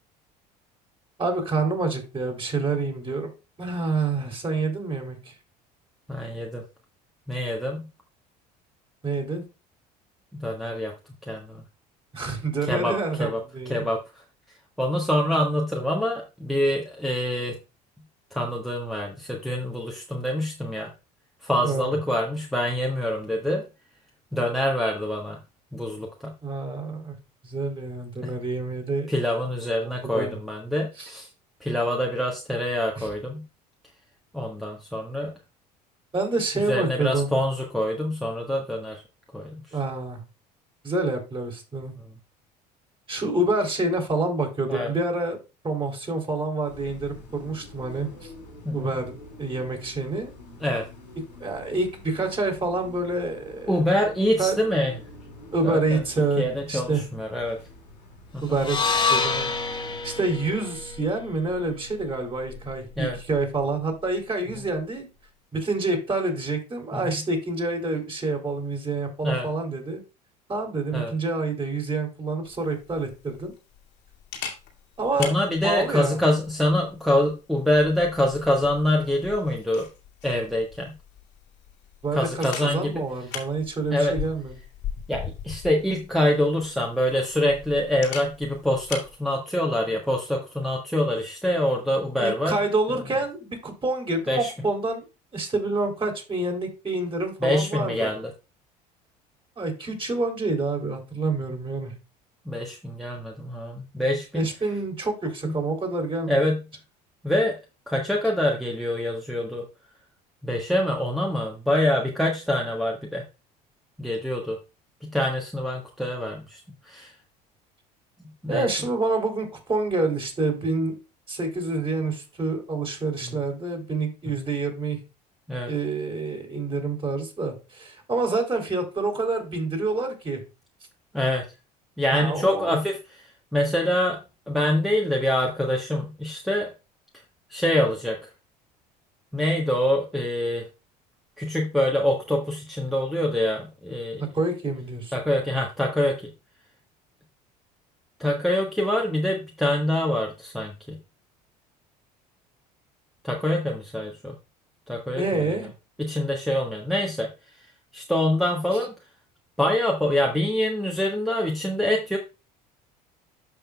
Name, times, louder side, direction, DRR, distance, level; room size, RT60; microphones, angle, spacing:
voice 1, 1.2-3.3 3.6-5.3 9.0-9.4 12.1-13.9 21.6-22.0 26.4-27.1 27.4-29.1 29.8-30.3 31.0-31.1 33.0-33.1 36.1-37.3 39.7-40.2 40.8-41.9 43.1-45.4 45.6-48.3 48.7-50.3 51.4-53.8 54.4-54.6 55.5-57.0 58.4-59.5 60.0-65.1 65.5-70.0 70.5-73.5 75.0-75.3 75.6-76.2 82.0-84.5 92.2-95.0 95.3-98.1 99.6-101.9 104.3-106.4 118.5-121.0 121.3-125.0 125.7-130.4 132.1-132.7 144.3-145.1 155.1-155.7, right 3 dB, 25° right, 4 dB, 3.3 m, -27 dB
voice 2, 6.1-6.6 7.3-7.9 10.3-10.9 11.3-11.6 12.7-13.4 13.7-14.0 14.8-17.5 18.3-20.9 21.4-23.6 24.3-25.4 25.7-26.3 28.2-28.3 29.1-31.3 31.6-33.4 34.3-35.3 36.7-39.0 39.3-39.6 44.7-44.9 48.6-48.9 50.6-50.8 53.7-54.9 55.6-56.0 56.4-57.6 58.3-58.6 63.0-63.2 66.9-67.2 69.2-69.5 70.9-71.1 75.2-79.9 80.2-80.9 82.1-83.0 83.9-84.1 85.1-92.5 94.3-94.5 97.4-98.3 102.4-104.5 105.4-105.6 106.3-106.6 107.2-107.6 107.9-109.6 110.4-113.2 114.0-114.6 115.0-116.6 116.8-117.1 118.2-118.7 123.2-123.4 125.5-125.7 131.1-131.4 132.0-133.2 133.5-136.7 137.5-138.2 139.3-140.6 141.4-144.2 145.1-146.2 148.2-151.0 153.2-154.3 154.9-155.2 156.0-157.3 157.9-158.9 159.6-162.2, left 1 dB, ahead, 0 dB, 1.4 m, -25 dB
sound 1, 46.7-60.5, left 2 dB, 90° left, 3.6 m, -46 dB
sound 2, 58.6-62.8, left 4 dB, 20° left, 2.0 m, -28 dB
Camera, 72.4-89.1, left 7 dB, 55° left, 2.2 m, -40 dB
13.0 x 5.3 x 2.3 m, 0.29 s
figure-of-eight pair, 65°, 21 cm